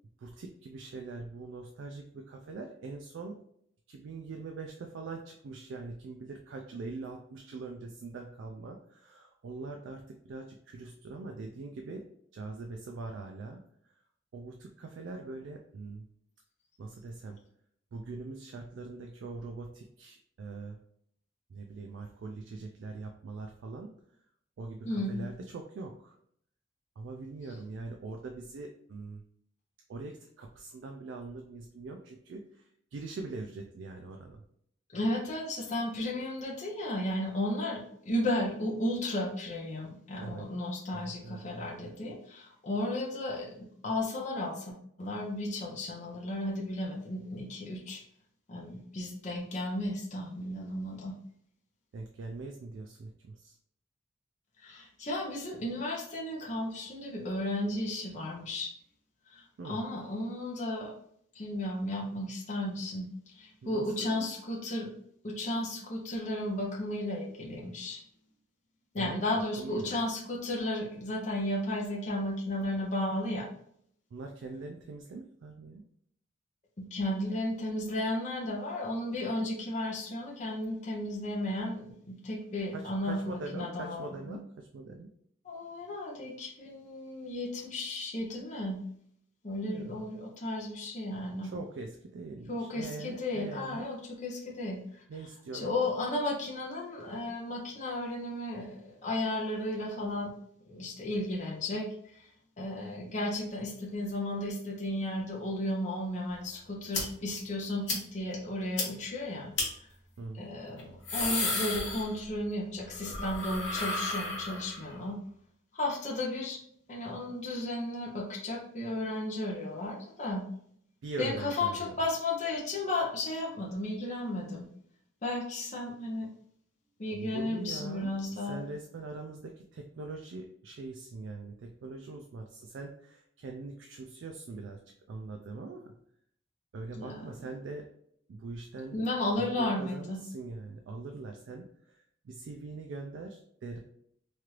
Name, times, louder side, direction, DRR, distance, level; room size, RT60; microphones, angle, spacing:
voice 1, 0.2-3.4 3.9-13.6 14.3-16.1 16.8-17.4 17.9-20.8 21.5-24.0 24.6-26.2 27.0-29.2 29.9-34.4 40.2-40.5 40.9-41.9 51.9-53.5 59.6-59.8 63.6-64.3 69.0-69.2 69.6-69.9 74.1-75.8 82.7-85.1 89.6-90.1 91.4-93.9 95.1-95.7 110.2-110.4 121.0-122.0 127.1-134.8 135.1-136.0 136.7-137.9 138.3-139.0 139.4-143.8, right 3 dB, 70° right, 2 dB, 0.3 m, -42 dB
voice 2, 24.8-25.2 34.9-48.0 48.5-51.1 54.6-58.7 59.3-60.9 61.3-63.1 63.3-64.9 65.2-68.0 68.9-73.5 76.8-84.4 85.4-88.8 89.4-91.5 92.5-95.0 95.5-100.3 100.7-102.3 102.6-109.5 109.8-109.9 110.3-115.2 115.7-116.6 116.9-120.4 121.2-124.6 125.2-126.3 127.0-128.6 137.0-137.5 138.9-140.2, left 1 dB, 35° left, -3 dB, 0.5 m, -34 dB
sound 1, 106.9-107.0 107.4-107.5 107.9-108.0 108.3-108.4 108.8-108.9 109.5-109.7 110.8-112.5 112.8-114.9, left 3 dB, 70° left, 1.0 m, -33 dB
3.1 x 2.4 x 3.0 m, 0.67 s
head